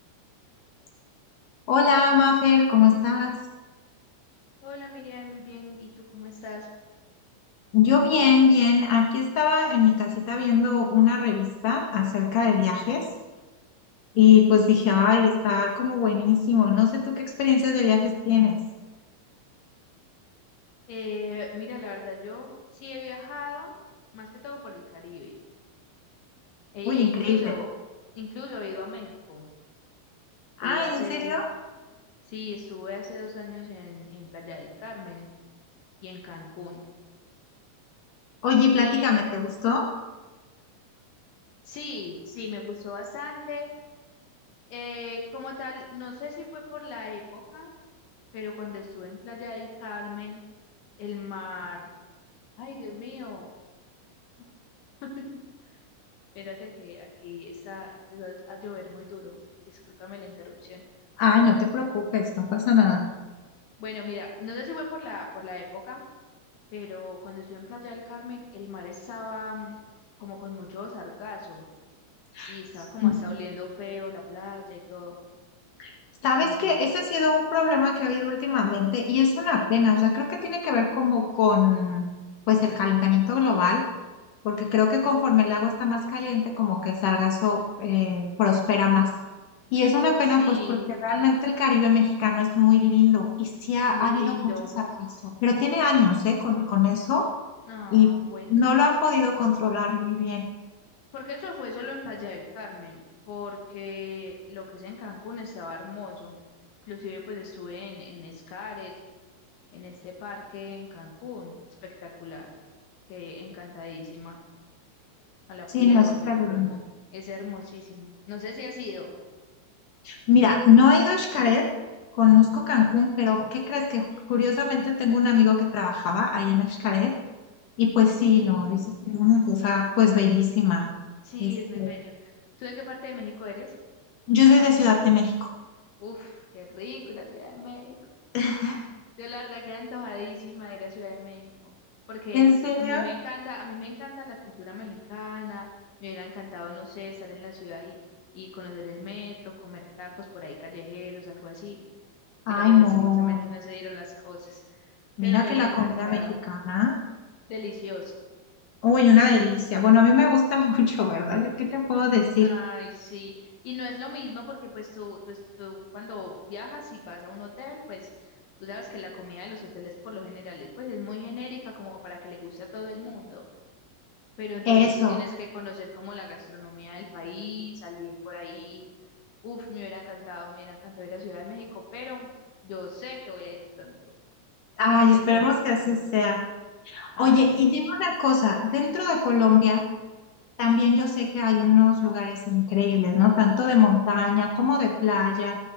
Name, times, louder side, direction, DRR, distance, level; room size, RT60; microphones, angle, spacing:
voice 1, 1.7-3.4 7.7-13.0 14.2-18.6 26.9-27.5 30.6-31.4 38.4-39.9 61.2-63.0 72.3-72.6 73.0-73.1 75.8-75.9 76.2-82.1 82.5-83.8 84.4-89.1 89.7-94.4 95.4-97.3 97.9-98.1 98.5-100.4 115.7-116.8 120.0-121.7 122.1-127.2 127.8-130.9 131.4-131.9 134.3-135.5 138.3-138.8 142.3-143.0 152.5-153.5 155.2-156.2 156.5-156.9 158.8-162.5 174.7-175.2 184.8-186.4 186.9-189.8 190.6-195.6, left 7 dB, 90° left, 2 dB, 1.8 m, -21 dB
voice 2, 4.6-6.7 14.7-15.0 20.9-23.7 24.1-25.3 26.7-27.7 28.2-29.5 30.6-31.4 32.3-35.3 36.0-36.9 38.7-39.1 41.7-43.7 44.7-47.7 48.3-50.4 51.0-51.9 52.6-53.5 54.4-54.5 55.0-55.3 55.7-55.8 56.4-59.4 59.7-60.8 63.8-66.0 66.7-69.8 70.2-71.7 72.5-75.2 76.4-76.9 89.8-89.9 90.3-90.9 93.9-94.8 97.7-98.6 101.1-106.4 106.9-108.9 109.7-112.5 113.1-114.4 115.5-116.7 117.1-119.1 128.4-128.7 131.2-132.3 132.6-133.7 136.0-138.0 138.4-141.8 142.1-142.5 142.8-145.7 146.0-148.0 148.3-151.8 152.5-154.9 155.2-156.4 157.5-158.2 162.4-168.3 168.6-173.5 174.4-178.8 179.4-182.3 182.6-184.0 185.0-185.6 185.9-186.0 187.2-187.7, left 4 dB, 75° left, 1 dB, 3.8 m, -38 dB
19.5 x 8.9 x 4.4 m, 1.3 s
omnidirectional pair, 5.6 m